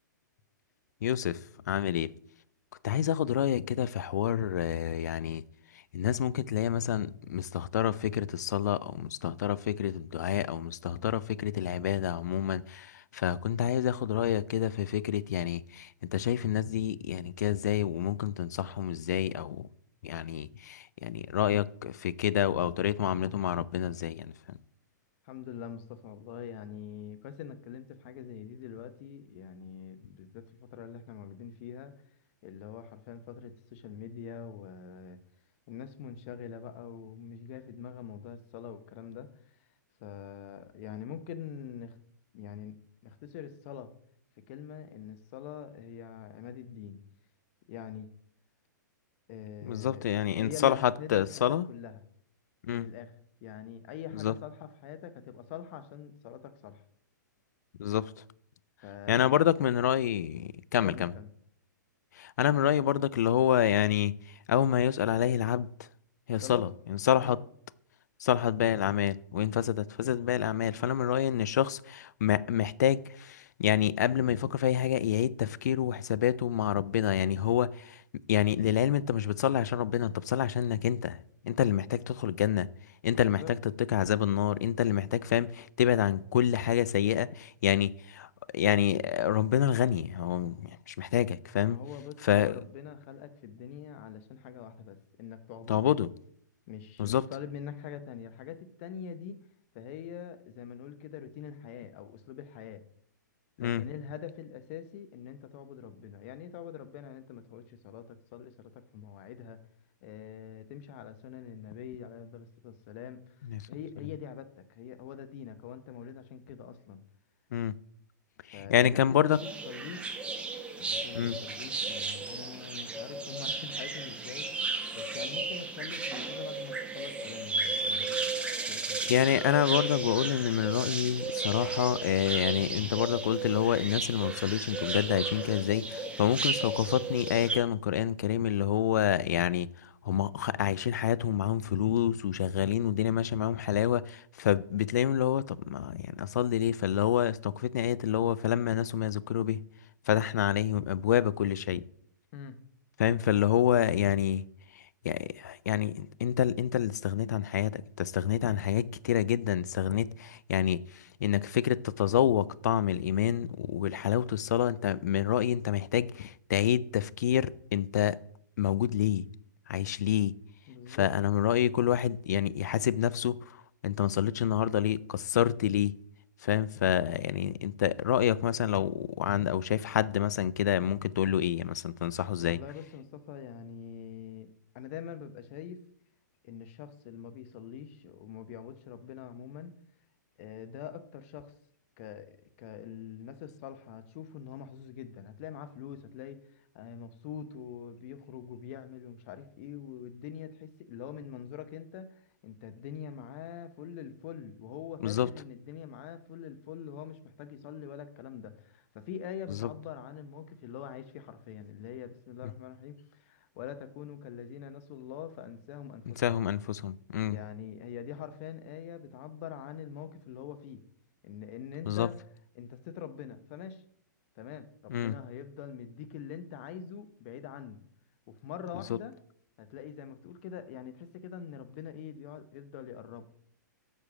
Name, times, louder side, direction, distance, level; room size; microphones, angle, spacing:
voice 1, 1.0-1.4 1.7-2.1 2.8-5.4 5.9-19.7 20.0-24.6 49.6-51.7 52.7-52.9 54.1-54.3 57.8-58.1 59.1-61.1 62.2-64.2 64.5-65.7 66.3-67.4 68.2-78.0 78.3-81.2 81.4-82.7 83.0-88.3 88.5-91.8 92.2-92.6 95.7-96.1 97.0-97.2 103.6-103.9 113.5-113.6 117.5-117.8 118.5-119.4 121.1-121.4 129.1-149.6 150.1-151.8 153.0-154.4 155.0-168.2 168.6-169.3 169.7-170.3 170.9-173.4 173.8-176.0 176.4-182.6 205.0-205.3 209.5-209.7 212.4-212.5 216.2-217.4 221.9-222.1 224.9-225.2, left 10 dB, 60° left, 0.4 m, -28 dB
voice 2, 25.2-31.9 32.4-35.2 35.7-39.3 40.0-42.0 42.3-42.8 43.0-43.9 44.4-47.0 47.7-48.1 49.3-50.0 50.3-52.0 52.7-53.1 53.4-56.8 58.8-59.7 60.8-61.3 66.4-66.6 67.1-67.4 70.7-71.1 83.2-83.5 91.7-95.9 96.7-99.4 99.7-102.8 103.6-109.6 110.0-117.0 118.5-120.2 120.8-124.5 124.9-129.1 132.6-133.0 152.3-152.6 170.7-171.1 182.4-185.8 186.4-189.7 190.4-191.5 192.0-216.4 217.3-220.8 221.2-222.1 222.5-223.8 224.4-227.8 228.3-229.2 229.6-233.2, left 9 dB, 45° left, 0.9 m, -44 dB
sound 1, 119.3-137.6, right 3 dB, 10° right, 0.9 m, -34 dB
7.5 x 6.6 x 4.8 m
figure-of-eight pair, 115°, 10 cm